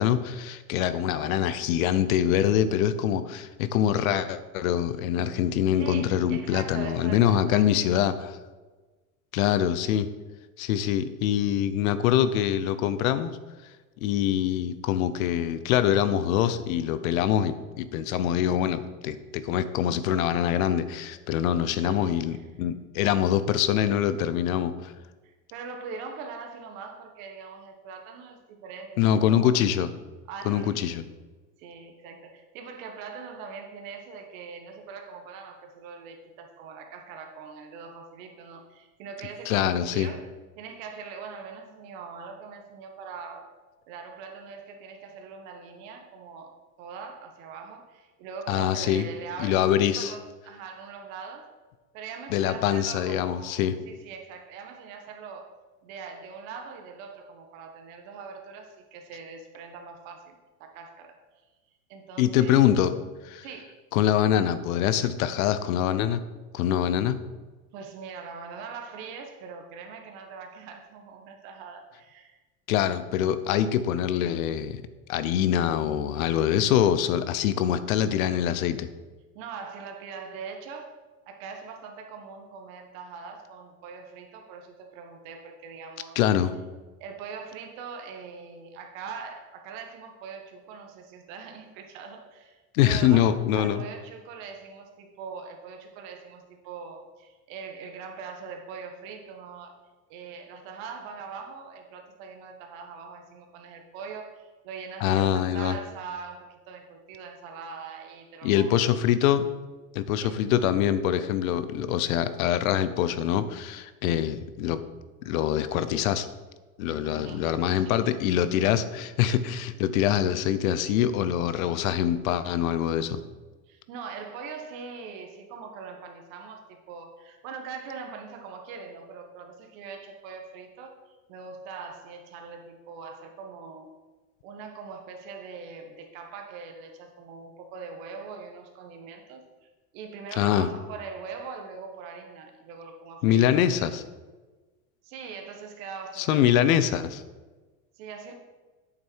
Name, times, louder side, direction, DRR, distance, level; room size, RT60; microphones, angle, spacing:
voice 1, 0.0-8.4 9.3-10.1 10.6-13.4 14.0-24.9 29.0-29.9 30.5-31.0 39.5-40.1 48.5-49.1 49.4-50.1 52.3-53.8 62.2-62.9 63.2-63.4 63.9-66.2 66.5-67.2 72.7-74.8 75.1-78.9 86.2-86.5 92.7-93.8 105.0-105.7 108.4-109.5 109.9-114.8 115.2-116.3 116.8-123.2 140.4-140.7 143.2-144.0 146.2-147.2, left 10 dB, 75° left, 13 dB, 0.8 m, -24 dB
voice 2, 5.7-7.9 21.7-22.4 25.2-29.5 30.3-31.0 31.6-40.3 40.6-43.5 43.9-51.5 51.9-55.5 55.8-61.1 61.9-62.6 63.4-63.8 67.7-72.4 79.3-81.0 81.3-86.2 87.0-99.8 100.1-108.8 110.2-110.4 117.0-118.1 119.2-119.4 123.7-133.9 134.4-144.0 145.0-146.5 147.9-148.3, right 5 dB, 65° right, 3 dB, 1.5 m, -42 dB
8.8 x 6.9 x 4.6 m, 1.3 s
supercardioid pair, 110°, 41 cm